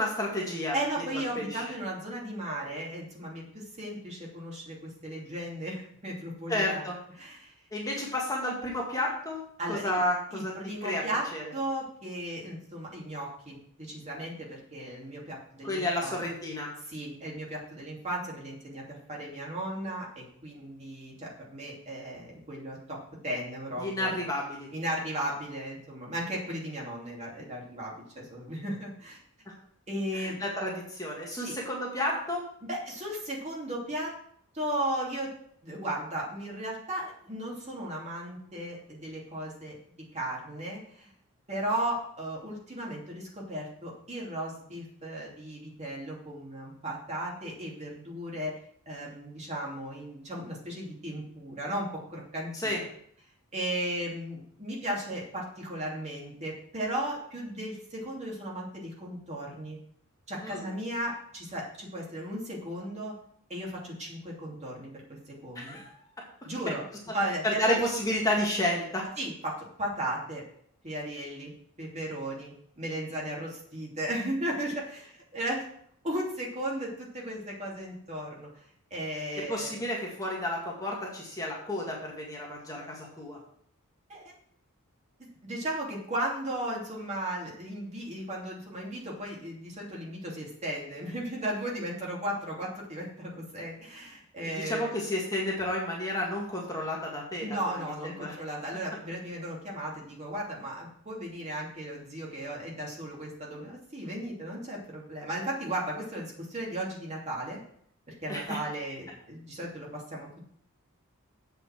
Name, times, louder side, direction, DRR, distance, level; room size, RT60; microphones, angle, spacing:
voice 1, 0.0-0.8 1.1-1.6 6.5-7.0 7.7-9.4 9.7-11.1 11.3-11.4 15.6-16.7 23.8-24.7 30.1-32.4 52.5-52.8 60.4-60.6 65.6-65.9 66.2-66.3 67.4-69.1 79.4-83.4 94.5-97.5 97.7-98.3 108.3-108.6, left 1 dB, 15° left, -3 dB, 1.9 m, -31 dB
voice 2, 0.7-6.8 7.2-7.5 9.6-10.0 10.3-11.3 11.5-16.2 16.9-23.0 23.2-24.1 24.7-29.2 29.9-30.4 31.3-31.5 32.6-34.1 34.5-35.3 35.6-39.8 40.1-41.1 41.5-48.6 48.9-52.7 53.5-59.8 60.3-63.1 63.5-64.9 65.3-65.8 66.4-66.8 67.1-67.8 69.2-70.4 70.8-71.5 71.8-75.6 76.0-78.5 78.9-79.7 84.1-84.2 85.4-94.9 97.4-107.6 108.2-110.5, right 1 dB, 30° right, -4 dB, 2.8 m, -35 dB
7.8 x 5.6 x 7.4 m, 0.65 s
head